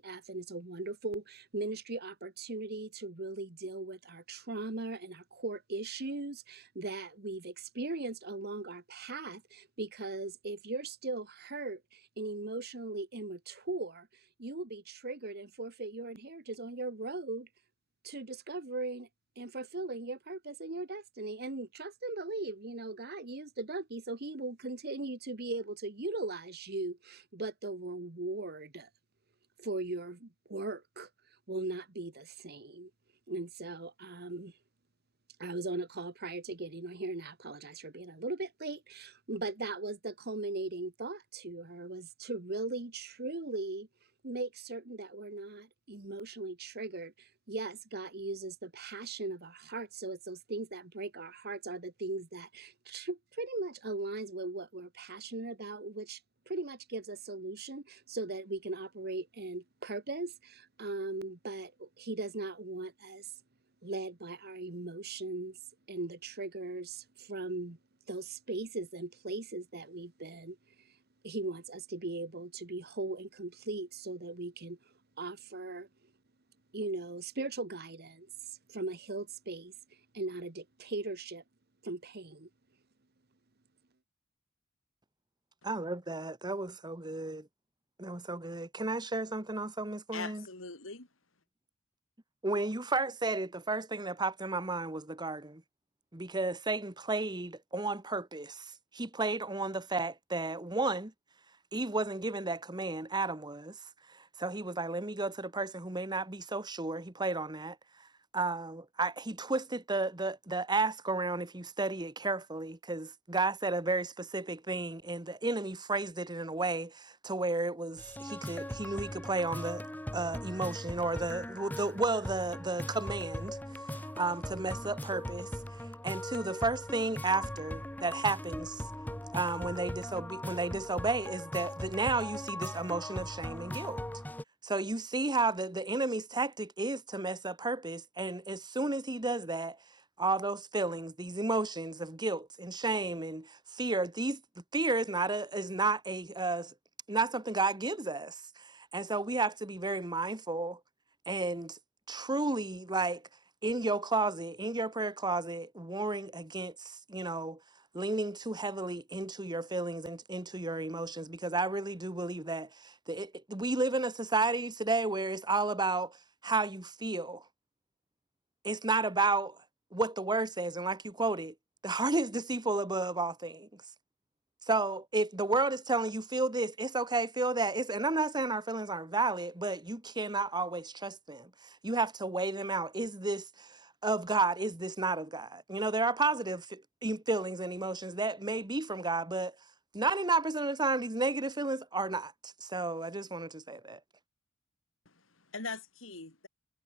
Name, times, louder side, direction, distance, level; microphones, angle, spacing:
voice 1, 0.0-14.1 14.4-17.5 18.0-19.1 19.4-28.9 29.6-31.1 31.5-32.9 33.3-34.5 35.4-43.9 44.2-56.2 56.5-63.3 63.8-65.6 65.9-67.8 68.1-70.6 71.2-74.8 75.2-75.9 76.7-78.3 78.7-79.7 80.1-81.4 81.8-82.5, right 2 dB, 50° right, 1.5 m, -39 dB
voice 2, 85.6-87.5 88.0-90.4 92.4-95.6 96.1-101.1 101.7-103.8 104.1-107.8 108.3-119.9 120.1-123.6 123.9-125.5 126.0-128.8 129.3-134.0 134.6-139.8 140.2-144.4 144.7-146.7 147.1-150.8 151.3-151.8 152.1-153.2 153.6-157.6 157.9-166.2 166.4-167.4 168.6-169.6 169.9-171.5 171.8-173.8 174.7-189.5 189.9-194.0, right 3 dB, 20° right, 1.6 m, -32 dB
voice 3, 90.1-91.1 195.1-196.5, left 4 dB, 75° left, 3.7 m, -42 dB
sound 1, 118.0-134.4, left 1 dB, 10° left, 1.5 m, -40 dB
head